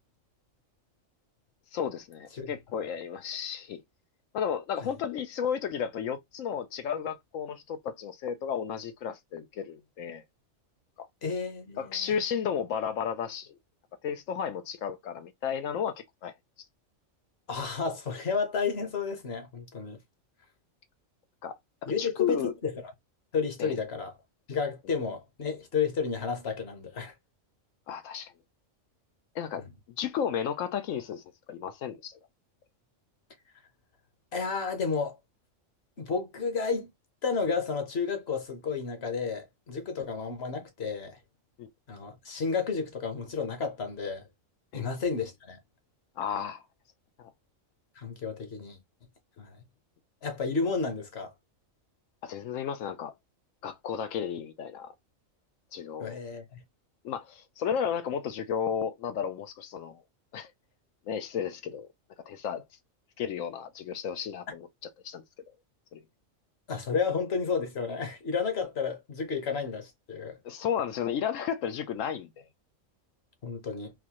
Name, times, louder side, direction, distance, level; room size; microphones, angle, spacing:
voice 1, 1.7-3.8 4.3-10.2 11.0-11.1 11.8-13.5 14.0-16.3 21.4-21.5 21.8-22.5 23.6-23.8 27.9-28.3 29.3-29.7 30.0-32.2 41.6-41.7 44.7-44.9 46.2-46.6 47.2-47.3 52.2-53.1 53.6-54.9 55.7-56.2 57.0-60.0 60.3-60.5 61.1-61.9 62.3-62.6 63.2-65.2 65.9-66.0 70.4-72.4, left 8 dB, 75° left, 1.0 m, -33 dB
voice 2, 11.2-12.1 17.5-20.0 21.9-22.9 23.3-24.2 24.5-27.1 34.3-35.2 36.0-36.9 37.2-41.2 41.9-44.2 44.7-45.6 48.0-48.8 49.4-49.6 50.2-51.3 56.0-56.6 66.7-70.4 73.4-73.9, left 5 dB, 55° left, 1.2 m, -31 dB
4.0 x 2.6 x 2.9 m
omnidirectional pair, 1.4 m